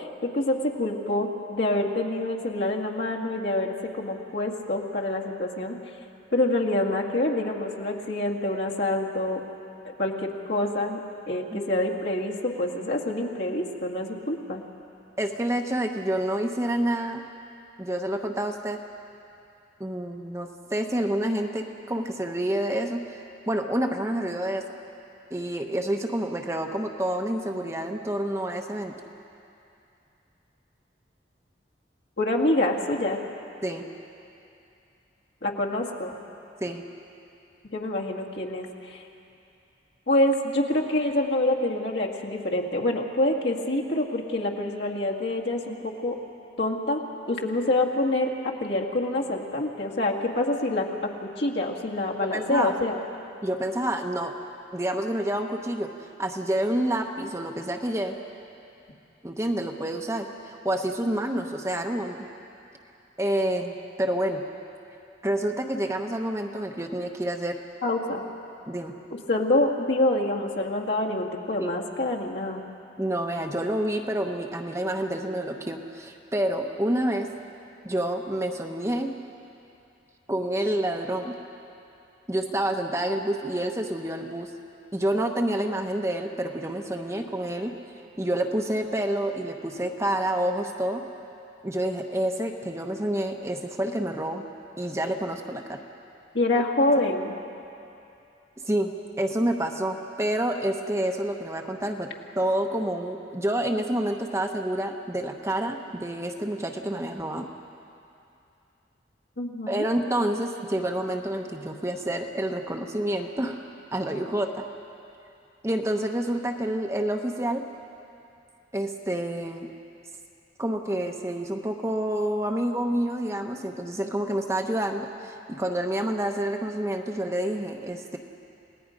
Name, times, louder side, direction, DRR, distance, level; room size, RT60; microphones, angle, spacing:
voice 1, 0.0-5.8 6.3-9.4 9.8-11.0 11.3-14.6 32.2-33.2 35.4-36.2 37.7-39.0 40.1-46.2 46.6-47.0 47.3-53.0 67.8-68.2 69.3-72.6 96.3-97.3 109.4-109.9, left 1 dB, 70° left, -2 dB, 2.1 m, -26 dB
voice 2, 15.2-17.2 17.8-18.8 19.8-24.6 25.3-28.9 33.6-33.8 36.6-36.8 52.3-52.7 53.4-54.4 54.7-58.1 59.2-62.2 63.2-64.4 65.2-67.6 68.7-68.9 71.6-71.7 73.0-77.3 77.8-79.1 80.3-81.4 82.3-84.5 84.9-87.7 88.2-91.0 91.6-94.4 94.8-95.8 98.6-102.1 102.4-107.5 109.7-113.6 113.9-114.6 115.6-117.6 118.7-119.7 120.6-128.2, right 1 dB, 15° right, 3 dB, 0.9 m, -28 dB
29.0 x 19.0 x 5.2 m, 2.7 s
head